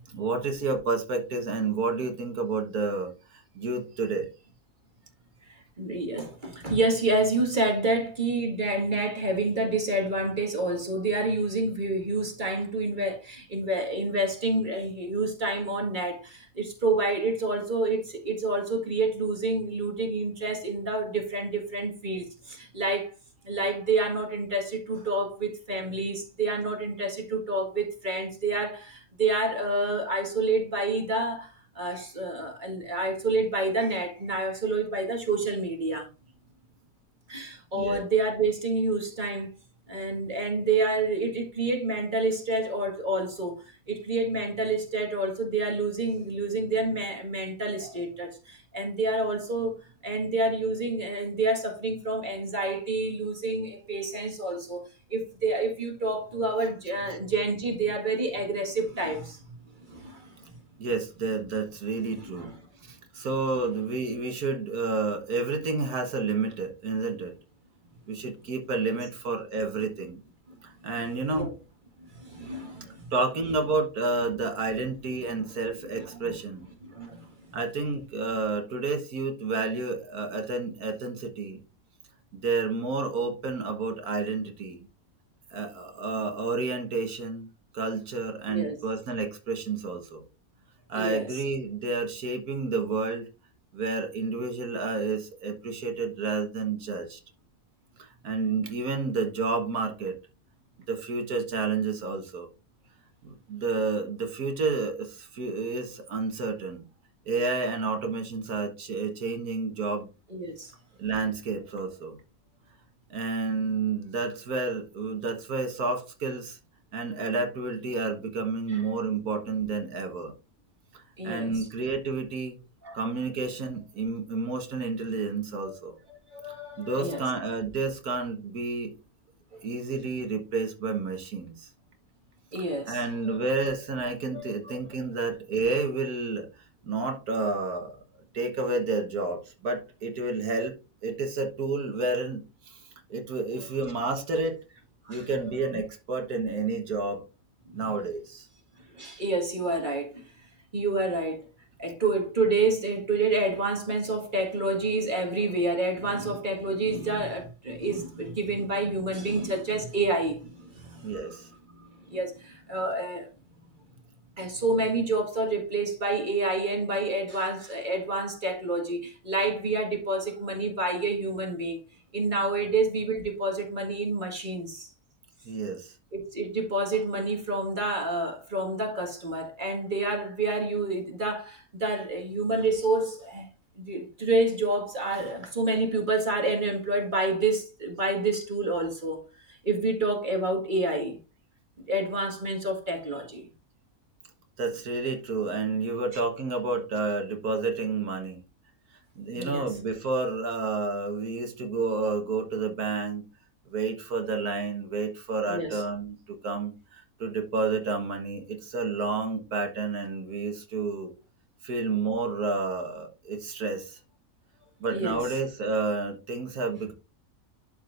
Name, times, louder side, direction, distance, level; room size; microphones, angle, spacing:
voice 1, 0.1-4.3 37.7-38.0 60.8-62.5 62.8-67.4 68.1-70.2 70.6-71.5 73.1-76.7 77.5-81.6 82.3-84.9 85.5-87.5 87.7-90.3 90.9-93.3 93.7-97.2 98.0-100.2 100.9-102.5 103.2-106.8 107.3-110.1 111.0-112.2 113.1-116.6 116.9-120.3 120.9-122.6 122.9-126.0 126.8-128.9 129.6-131.7 132.9-136.5 136.8-138.0 138.3-140.8 141.0-142.8 143.1-144.6 145.1-147.2 147.7-148.5 161.0-161.5 175.5-175.9 194.6-198.4 199.2-203.3 203.7-211.1 211.6-214.0 214.8-216.9, right 4 dB, 85° right, 1.9 m, -30 dB
voice 2, 5.8-23.1 23.4-31.5 31.8-36.1 37.3-39.5 39.9-43.6 43.9-49.8 50.0-54.8 55.1-59.5 59.9-60.3 62.2-62.5 71.0-71.5 72.0-73.1 75.1-75.4 76.0-76.3 76.8-77.3 88.5-88.7 91.0-91.3 110.3-110.7 118.7-118.8 121.2-121.5 122.8-123.0 125.6-125.7 126.3-127.2 129.5-129.6 132.5-133.4 134.3-134.8 145.1-145.3 145.7-145.8 147.7-147.8 148.9-150.3 150.7-151.4 151.8-161.4 161.7-163.3 164.4-171.8 172.1-174.9 176.1-183.5 183.8-189.2 189.5-191.2 191.9-193.5 199.3-199.7 205.5-205.8 214.9-215.2, right 2 dB, 35° right, 2.0 m, -28 dB
12.0 x 4.6 x 2.6 m
omnidirectional pair, 1.6 m